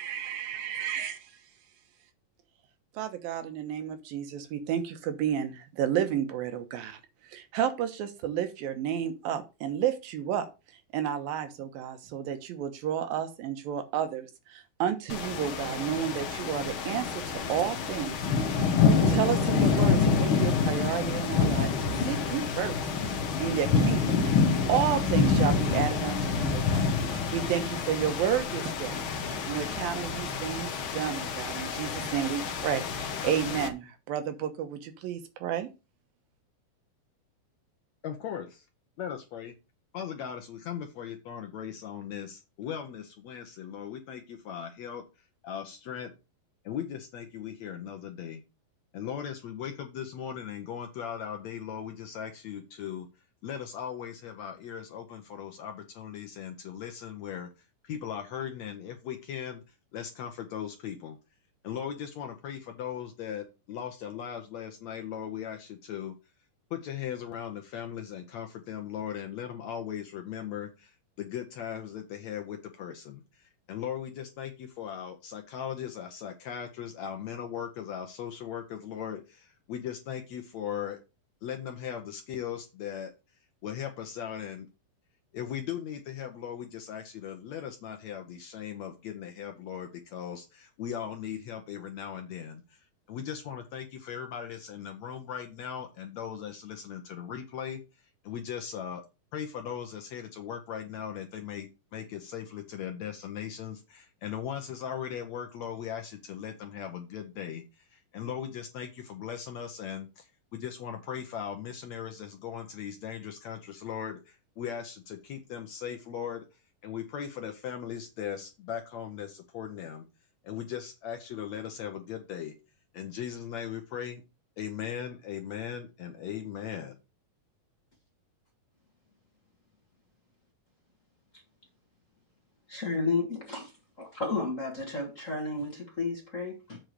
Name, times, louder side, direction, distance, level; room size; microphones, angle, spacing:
voice 1, 0.0-1.4 2.9-10.5 10.7-18.2 18.4-24.4 24.7-35.7, right 9 dB, 85° right, 2.9 m, -31 dB
sound 1, 15.1-33.7, left 5 dB, 85° left, 1.1 m, -27 dB
voice 2, 38.0-38.7 39.0-39.6 39.9-46.1 46.6-48.4 48.9-53.1 53.4-57.5 57.8-59.6 59.9-61.2 61.6-66.1 66.7-81.0 81.4-83.1 83.6-84.7 85.3-99.0 99.3-116.5 116.8-120.1 120.4-122.6 122.9-124.2 124.6-127.0, left 9 dB, 70° left, 1.8 m, -38 dB
voice 3, 132.7-133.7 134.0-136.8, left 3 dB, 30° left, 1.4 m, -32 dB
7.8 x 4.5 x 6.6 m
omnidirectional pair, 4.1 m